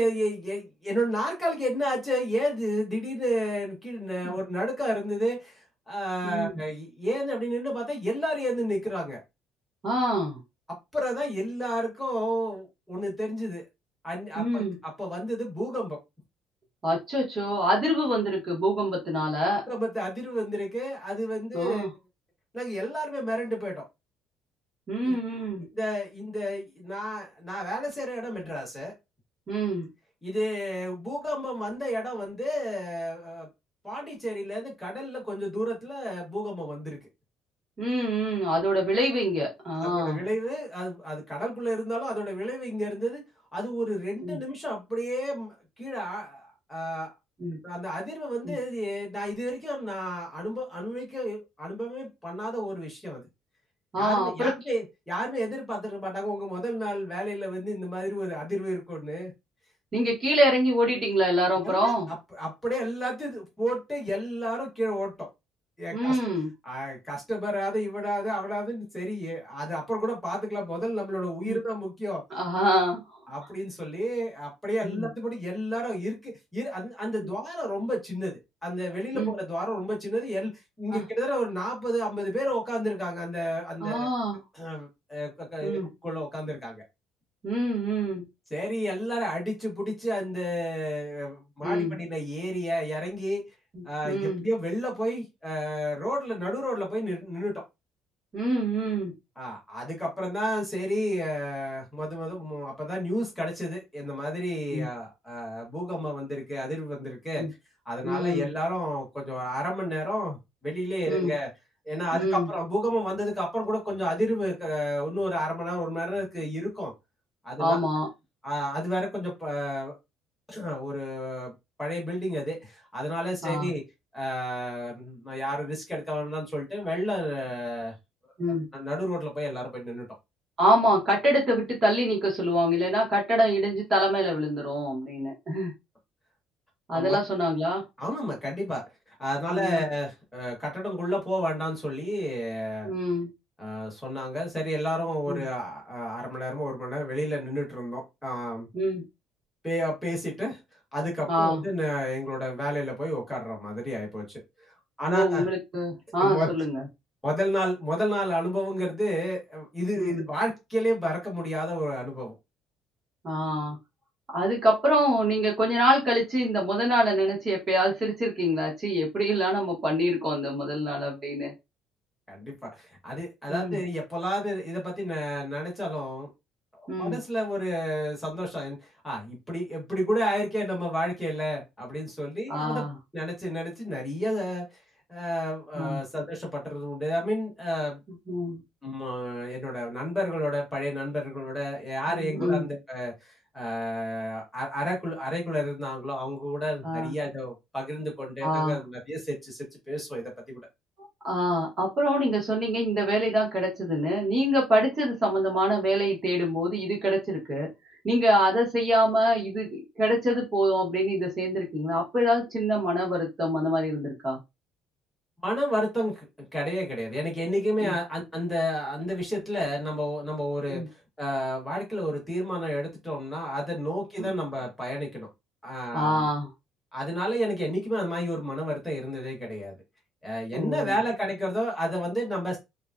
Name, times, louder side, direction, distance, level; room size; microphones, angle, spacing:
voice 1, 0.0-9.2 10.9-13.6 14.0-16.0 19.7-21.9 22.5-23.8 25.0-25.2 25.7-28.9 30.2-33.5 33.8-37.0 39.8-43.2 43.5-47.1 47.6-53.3 54.0-59.3 61.6-61.9 62.3-65.3 65.8-66.2 66.6-72.2 73.3-80.5 80.8-84.1 84.5-86.8 88.5-93.4 93.8-97.6 99.4-107.5 107.9-110.4 110.6-111.5 111.9-116.9 117.4-117.8 118.4-120.0 120.5-121.5 121.8-123.8 124.1-127.9 128.5-130.1 136.9-137.2 138.0-142.9 143.6-148.7 149.6-150.6 150.9-154.4 155.0-155.5 156.2-156.5 157.2-162.3 172.3-176.3 176.7-182.8 183.1-184.6 185.1-188.0 188.8-200.6 215.4-216.2 216.5-220.8 221.2-225.3 225.6-226.3 226.9-229.7 230.2-232.6, equal, 5° left, 1.0 m, -31 dB
voice 2, 9.8-10.4 14.4-14.8 16.8-19.6 21.5-21.9 24.9-25.7 29.5-29.9 37.8-40.2 44.2-44.4 47.4-47.6 48.4-48.6 53.9-54.5 59.9-62.1 65.9-66.5 71.4-71.6 72.3-73.0 74.8-75.1 77.2-77.3 79.1-79.3 80.9-81.0 83.8-84.4 85.6-85.9 87.4-88.2 91.6-91.9 93.7-94.4 98.3-99.1 104.7-104.9 107.4-107.5 108.0-108.5 111.1-111.3 112.1-112.5 117.6-118.1 123.4-123.7 128.4-128.7 130.6-135.7 136.9-137.8 139.5-139.8 142.8-143.3 145.3-145.4 148.7-149.1 151.3-151.6 155.1-156.8 160.0-160.2 163.2-163.8 164.3-171.5 173.5-173.8 176.9-177.2 182.5-182.9 185.7-186.0 188.3-188.6 192.1-192.7 196.8-197.1 198.4-198.8 201.2-207.7 208.0-214.4 217.8-217.9 220.7-220.9 224.2-224.3 225.9-226.5 230.5-230.9, equal, 25° right, 0.9 m, -25 dB
3.2 x 2.5 x 2.3 m
cardioid pair, 175°, 0 cm